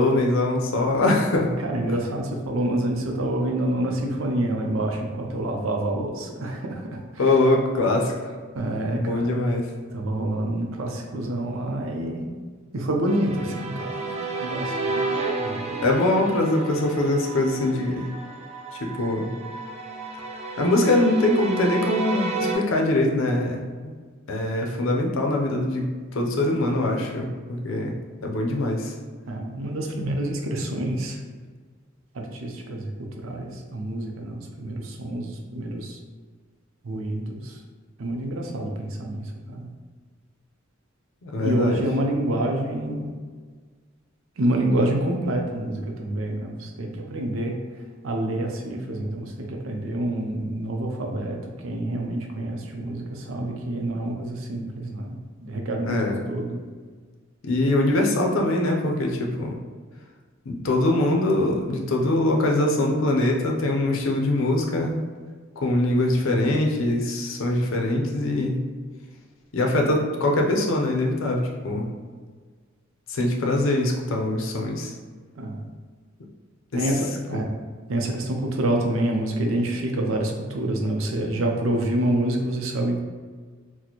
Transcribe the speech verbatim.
Beethovenzão só. Cara, engraçado, você falou, mas antes eu tava ouvindo a Nona Sinfonia lá embaixo, enquanto eu lavava a louça. Ô, louco, clássico. É, bom demais. Tava rolando um clássicozão lá e, e foi bonito, assim, cara. É bom fazer o pessoal fazer as coisas assim de. Tipo. A música não tem como, tem nem como explicar direito, né? É fundamental na vida de todo ser humano, eu acho. Porque é bom demais. É, uma das primeiras expressões artísticas e culturais, a música, né? Os primeiros sons, os primeiros ruídos. É muito engraçado pensar nisso, cara. É e hoje é uma linguagem, uma linguagem completa, a música também, né? Você tem que aprender a ler as cifras, então você tem que aprender um novo alfabeto. Quem realmente conhece de música sabe que não é uma coisa simples, né? Requer um é. todo. E universal também, né? Porque, tipo, todo mundo, de toda localização do planeta tem um estilo de música com línguas diferentes, sons diferentes e, e afeta qualquer pessoa, né? Inevitável, tipo, sente prazer em escutar os sons. Ah. Tem, essa, é, tem essa questão cultural também, a música identifica várias culturas, né? Você já por ouvir uma música, você sabe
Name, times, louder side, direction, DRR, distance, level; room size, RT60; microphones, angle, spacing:
voice 1, 0.0-1.6 7.2-8.1 9.0-9.7 15.8-18.1 18.8-19.3 20.6-23.6 24.3-25.9 26.1-27.9 28.2-28.9 41.2-41.8 55.9-56.2 57.4-59.6 60.5-65.0 65.6-68.6 69.5-71.9 73.1-74.9 76.7-76.8, left 2 dB, 80° left, 1 dB, 0.6 m, -23 dB
voice 2, 1.6-7.4 8.5-9.3 9.9-12.3 12.7-15.7 29.3-31.2 32.1-32.9 33.2-36.0 36.8-37.6 38.0-39.7 41.4-43.1 44.4-47.6 48.0-56.0 56.3-56.6 75.4-75.6 76.7-77.5 77.9-83.0, right 1 dB, 90° right, 1 dB, 0.5 m, -27 dB
sound 1, 13.1-22.6, right 3 dB, 35° right, 0.4 m, -31 dB
4.1 x 2.1 x 2.9 m, 1.5 s
head